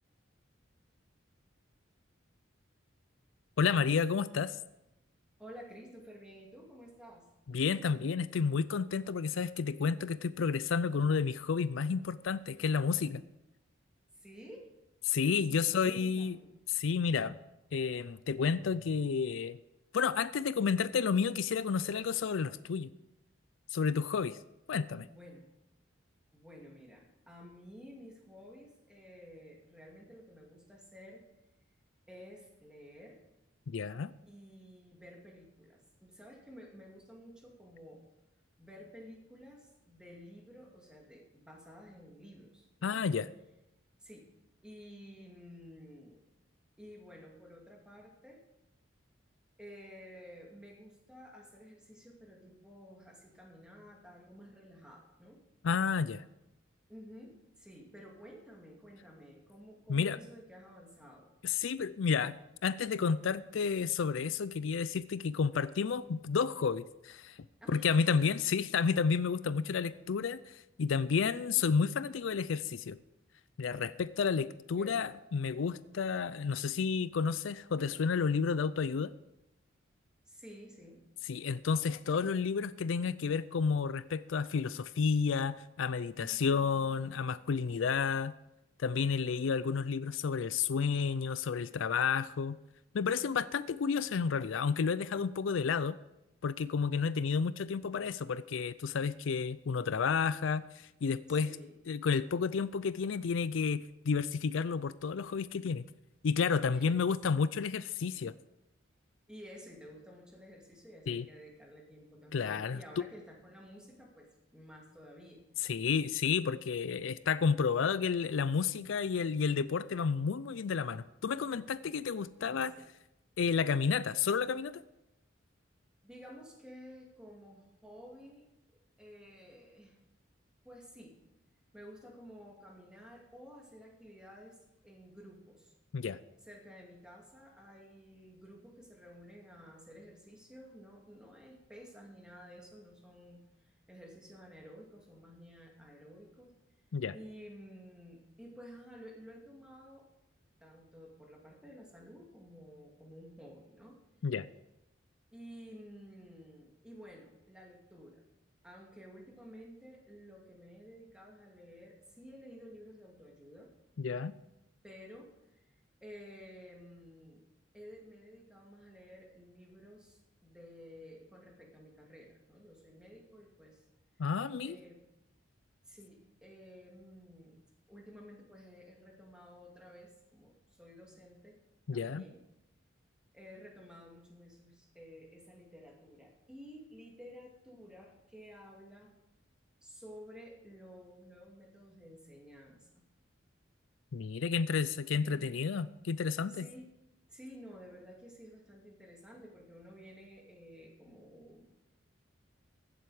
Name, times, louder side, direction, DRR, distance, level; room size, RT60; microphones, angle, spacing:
voice 1, 3.6-4.6 7.5-13.2 15.1-16.4 16.7-17.4 17.7-19.6 19.9-22.9 23.7-24.4 24.7-25.1 33.7-34.1 42.8-43.3 55.6-56.2 59.9-60.2 61.4-62.3 62.6-67.4 67.7-73.0 73.6-79.1 81.3-88.3 88.8-92.6 92.9-96.0 96.4-100.6 101.0-101.5 101.9-105.8 106.2-108.3 111.1-111.3 112.3-113.0 115.7-122.7 123.4-124.8 135.9-136.2 146.9-147.1 154.2-154.5 164.0-164.3 174.2-174.8 181.9-182.2 194.1-196.7, left 5 dB, 85° left, 17 dB, 0.4 m, -31 dB
voice 2, 5.4-7.3 14.1-14.7 15.7-16.6 25.1-25.5 26.3-31.2 32.1-33.2 34.3-38.0 38.6-43.0 44.0-44.3 44.6-46.2 46.8-48.4 49.6-55.4 56.9-61.4 67.6-68.3 71.2-71.6 74.8-75.1 80.3-81.1 86.2-87.1 101.3-101.8 106.7-107.0 109.3-115.7 122.5-122.9 126.0-128.5 129.0-130.0 130.6-131.2 131.7-134.6 134.8-135.7 136.4-146.5 147.1-150.1 150.6-154.0 155.3-158.2 158.6-163.7 164.8-165.3 166.0-167.5 167.7-173.8 174.6-175.0 175.9-177.6 177.9-181.6 181.9-182.4 183.3-189.1 189.8-193.1 195.2-195.6 196.5-196.9 197.3-201.7, equal, 5° right, -1 dB, 2.3 m, -53 dB
15.5 x 7.7 x 4.9 m, 0.90 s
head